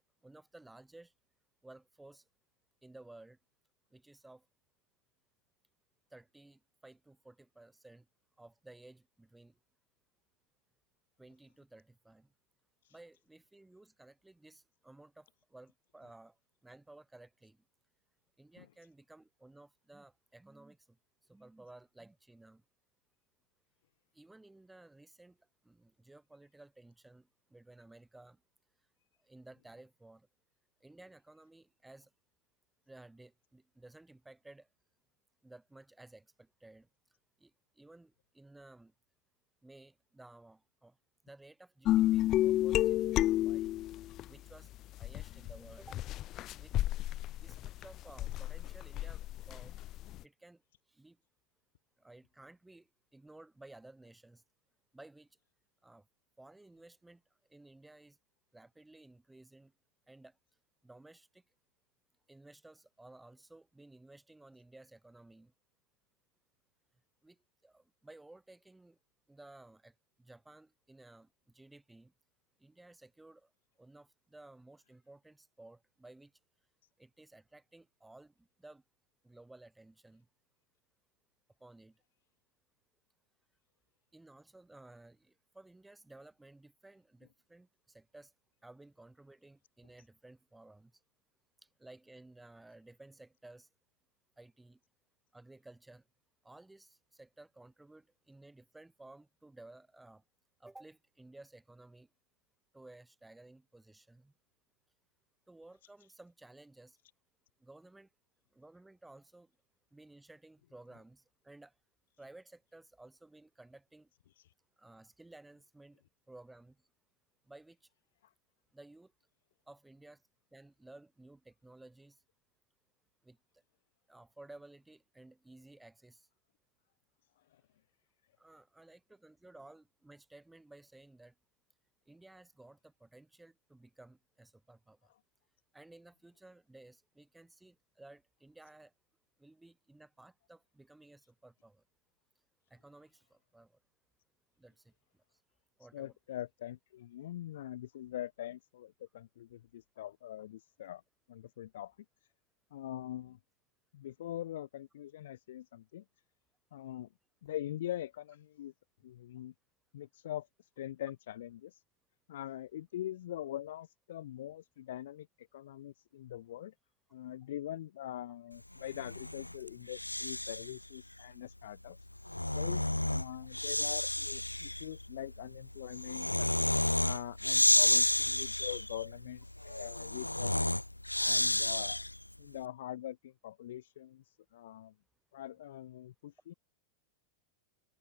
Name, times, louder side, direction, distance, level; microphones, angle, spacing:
voice 1, 0.2-1.1 1.6-2.3 2.8-3.4 3.9-4.5 6.1-8.1 8.4-9.6 11.2-12.3 12.9-16.4 16.6-17.6 18.4-21.0 21.2-22.6 24.1-28.4 29.2-30.3 30.8-32.1 32.9-34.7 35.4-36.9 37.4-38.9 39.6-41.0 41.2-43.7 44.3-44.7 45.0-46.0 46.6-46.7 47.3-49.8 50.2-50.6 50.9-51.2 52.0-54.4 54.9-55.4 55.8-56.1 56.4-57.2 57.5-58.2 58.5-59.7 60.1-60.4 60.8-61.4 62.3-65.5 67.2-69.0 69.3-72.1 72.6-73.5 73.8-76.3 77.0-78.8 79.2-80.3 81.6-82.0 84.1-88.3 88.6-91.0 91.6-93.7 94.4-94.8 95.3-96.0 96.4-100.2 100.6-102.1 102.7-104.3 105.5-107.0 107.6-108.1 108.5-109.5 109.9-111.7 112.2-114.1 114.8-116.0 116.3-116.8 117.5-117.9 118.7-119.1 119.7-120.2 120.5-122.2 123.2-123.6 124.1-126.3 128.4-131.3 132.1-135.1 135.7-138.9 139.4-141.8 142.7-143.8 144.6-145.4 145.8-146.1, right 2 dB, 5° right, 5.3 m, -56 dB
sound 1, 41.8-44.2 45.0-50.2, left 14 dB, 35° left, 0.4 m, -31 dB
voice 2, 145.9-151.0 151.3-151.9 152.7-153.4 153.9-156.0 156.7-157.1 157.4-158.7 159.0-159.5 159.9-160.5 160.8-161.8 162.3-166.7 167.1-172.0 172.5-176.5 177.0-180.7 181.1-182.0 182.4-184.9 185.3-186.5, left 12 dB, 60° left, 2.7 m, -43 dB
Breathing, 168.8-170.8 172.0-182.3, left 1 dB, 85° left, 0.7 m, -31 dB
figure-of-eight pair, 90°, 0 cm